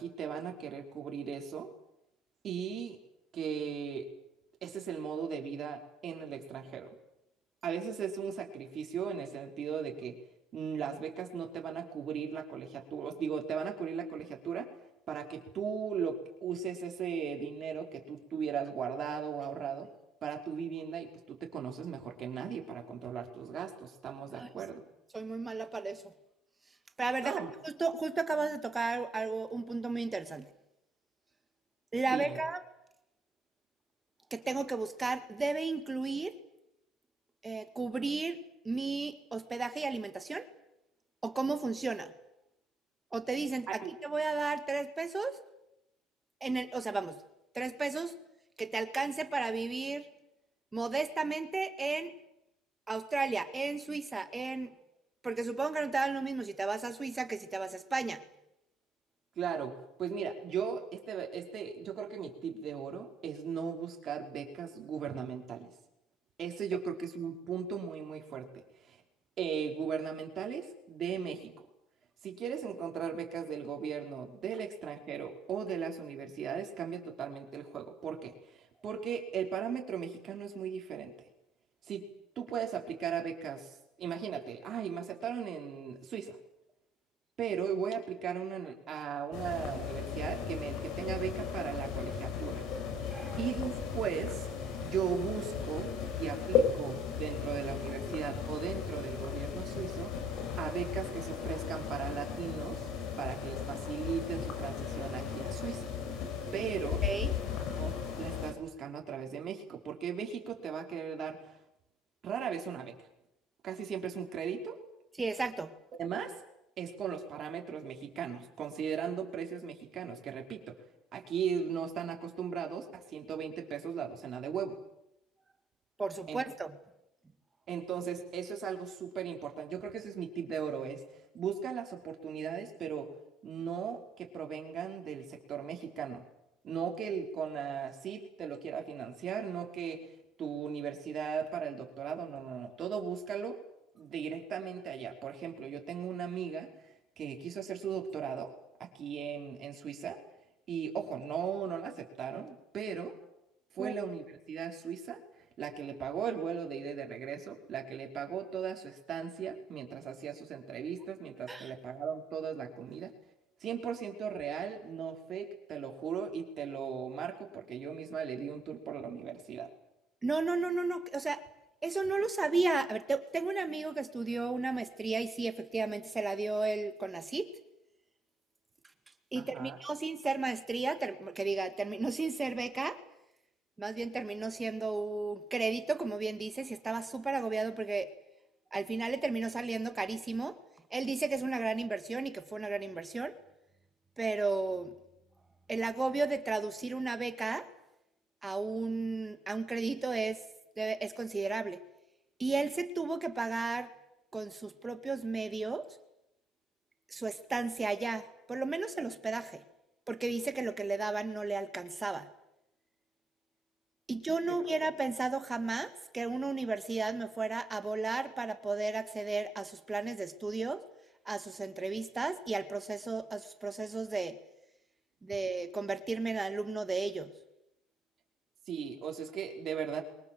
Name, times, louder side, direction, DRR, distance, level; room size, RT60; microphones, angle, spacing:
voice 1, 0.0-1.7 2.4-3.0 3.3-4.1 4.6-6.9 7.6-10.2 10.5-14.7 15.1-19.9 20.2-24.8 27.2-27.5 32.1-32.4 43.7-43.9 59.4-65.7 66.4-68.5 68.9-69.0 69.4-71.5 72.2-81.1 81.9-82.1 82.4-86.4 87.4-92.6 93.4-94.5 94.8-102.9 103.2-105.9 106.5-107.0 107.7-111.6 112.2-112.9 113.6-114.8 116.0-116.3 116.8-120.8 121.1-124.8 126.3-126.4 127.7-131.0 131.3-133.1 133.4-136.2 136.6-140.1 140.4-143.6 144.0-146.7 147.2-148.5 148.8-150.2 150.7-153.1 153.7-155.2 155.6-163.1 163.6-169.7 179.3-179.8 214.1-214.2 228.7-230.0, right 7 dB, 35° right, 2 dB, 5.2 m, -37 dB
voice 2, 25.1-26.0 27.0-30.5 31.9-32.6 34.3-36.3 37.4-38.4 38.6-40.5 41.2-42.1 43.1-45.4 46.4-47.2 47.5-48.1 48.6-50.1 50.7-52.1 52.9-54.7 55.2-58.2 88.9-89.0 93.1-93.4 107.0-107.3 115.2-115.7 126.0-126.7 153.8-153.9 161.5-161.7 170.2-171.4 171.8-177.5 179.3-183.0 183.8-188.1 188.7-190.6 190.9-193.4 194.2-194.9 195.7-197.7 198.4-200.4 200.8-201.8 202.4-203.9 204.3-205.9 207.1-209.6 210.1-212.3 214.1-220.8 221.3-224.4 225.2-227.3, right 3 dB, 15° right, 9 dB, 1.9 m, -34 dB
sound 1, 89.3-108.5, left 6 dB, 60° left, 5.5 m, -36 dB
27.5 x 24.0 x 7.8 m, 0.85 s
cardioid pair, 150°, 0 cm